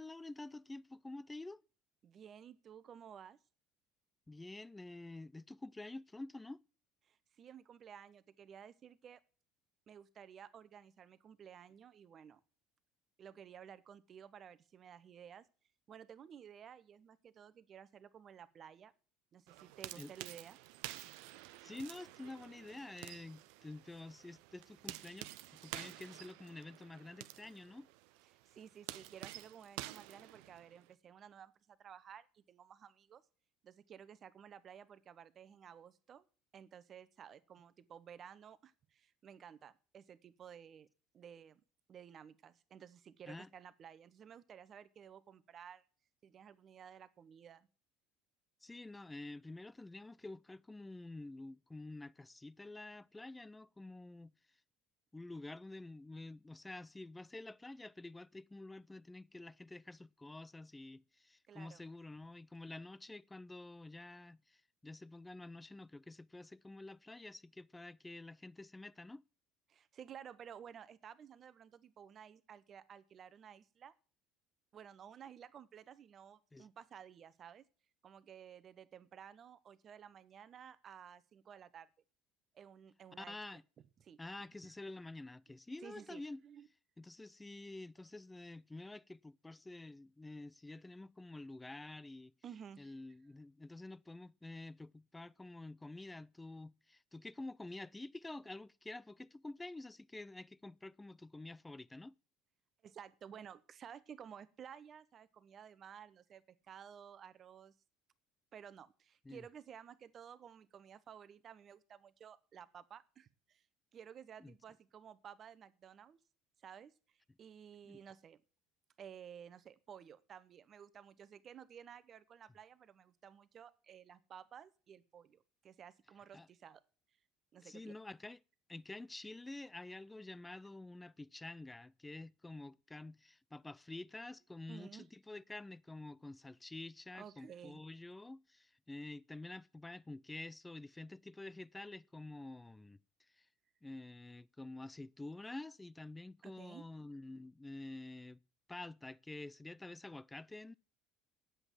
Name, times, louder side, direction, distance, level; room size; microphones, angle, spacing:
voice 1, 0.0-1.6 4.3-6.6 20.0-20.1 21.6-27.9 43.3-43.5 48.6-54.3 55.1-69.2 76.5-76.7 83.2-83.6 84.2-86.4 87.0-92.3 92.8-102.1 109.2-109.4 114.4-114.5 117.9-118.0 126.3-126.5 127.6-128.4 128.7-143.0 143.4-143.5 143.8-148.4 148.7-150.7, left 2 dB, 15° left, 0.5 m, -49 dB
voice 2, 2.0-3.4 7.0-9.2 9.9-12.4 13.2-15.5 15.9-18.9 19.3-20.6 28.3-33.2 33.6-36.2 36.5-40.9 41.1-41.6 41.9-45.8 46.2-47.7 61.5-61.8 69.7-73.9 74.7-77.7 78.0-81.9 82.5-83.3 84.0-84.2 84.6-84.7 85.8-86.7 92.4-92.9 102.8-107.7 108.5-113.6 113.9-116.2 116.6-118.4 119.0-126.8 127.5-127.9 134.7-135.1 137.1-137.8 146.4-146.8, right 8 dB, 45° right, 0.9 m, -54 dB
sound 1, 19.5-30.9, right 17 dB, 70° right, 0.6 m, -50 dB
9.5 x 8.1 x 7.3 m
hypercardioid pair, 65°, 0 cm